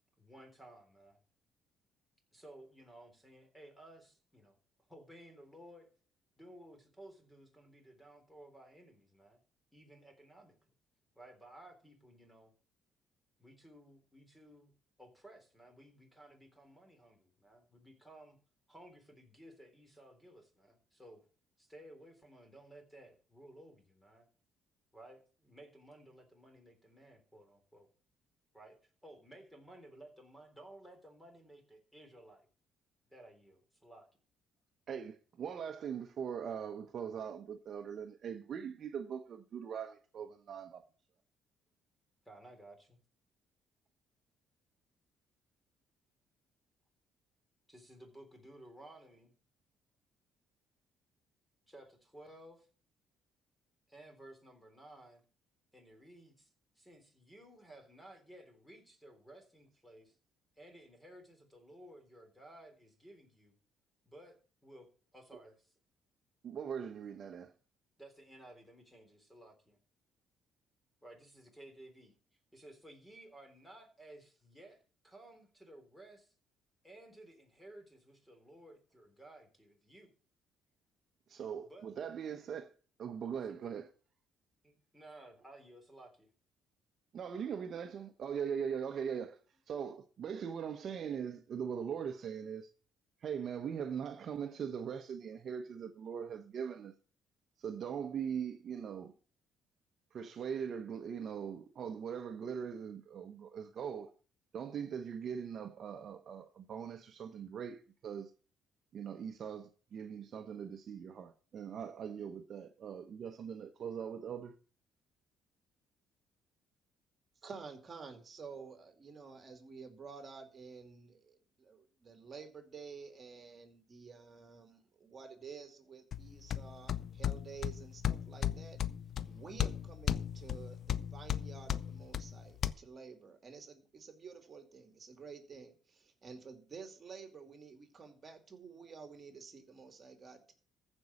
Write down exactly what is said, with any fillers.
one time, man. So, you know what I'm saying? Hey, us, you know, obeying the Lord, doing what we're supposed to do is going to be the down throw of our enemies, man, even economically, right? But our people, you know, we too, we too oppressed, man. We, we kind of become money hungry, man. We become hungry for the gifts that Esau give us, man. So stay away from her and don't let that rule over you, man, right? Make the money, don't let the money make the man, quote unquote. Right? Oh, make the money, but let the money, don't let the money make the Israelite. That I yield. Salaki. Hey, one last thing before uh, we close out with Elder Lynn. Hey, read me the book of Deuteronomy twelve and nine, Papa Shah. God, I got you. This is the book of Deuteronomy, chapter twelve and verse number nine, and it reads, since you have not yet reached the resting place and the inheritance of the Lord your God is giving you, but will, oh, sorry. What version are you reading that in? That's the N I V. Let me change it. Salakia. Right, this is the K J V. It says, for ye are not as yet come to the rest and to the inheritance which the Lord your God giveth you. So, but, with that being said, oh, but go ahead, go ahead. No, no, I'll yield. Salakia. No, I mean, you can read the next one. Oh, yeah, yeah, yeah, yeah. Okay, yeah, yeah. So basically what I'm saying is, what the Lord is saying is, hey, man, we have not come into the rest of the inheritance that the Lord has given us. So don't be, you know, persuaded or, you know, oh, whatever glitter is, is gold. Don't think that you're getting a, a, a bonus or something great because, you know, Esau's giving you something to deceive your heart. And I, I yield with that. Uh, you got something to close out with, Elder? Khan, Khan. So, uh, you know, as we have brought out in the Labor Day and the um, what it is with Esau, Hell Days and stuff like that, we have come into the vineyard of the Most High to labor, and it's a it's a beautiful thing. It's a great thing, and for this labor, we need we come back to who we are. We need to seek the Most High God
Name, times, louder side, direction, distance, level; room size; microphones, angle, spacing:
voice 1, 0.2-1.2 2.3-4.6 4.9-5.9 6.4-9.4 9.7-10.6 11.2-12.5 13.4-14.7 15.0-18.4 18.7-21.2 21.6-24.3 24.9-27.9 28.5-32.5 33.1-34.1 42.3-43.0 47.7-49.3 51.7-52.7 53.9-55.2 55.7-56.5 56.8-60.2 60.6-63.6 64.0-64.9 65.1-65.7 68.0-69.8 71.0-72.1 72.5-76.3 76.8-80.1 81.6-81.9 84.6-86.3, right 1 dB, 5° left, 3.7 m, -56 dB
voice 2, 34.9-40.9 66.4-67.5 81.3-82.7 83.0-83.9 87.1-89.4 89.7-92.7 93.2-96.9 97.6-99.1 100.1-104.1 104.5-108.3 108.9-114.5, right 7 dB, 50° right, 1.0 m, -41 dB
voice 3, 117.4-128.8 129.3-140.5, right 5 dB, 35° right, 2.5 m, -51 dB
sound 1, 126.1-132.7, left 9 dB, 50° left, 0.6 m, -37 dB
14.5 x 5.4 x 7.2 m
cardioid pair, 115°, 0 cm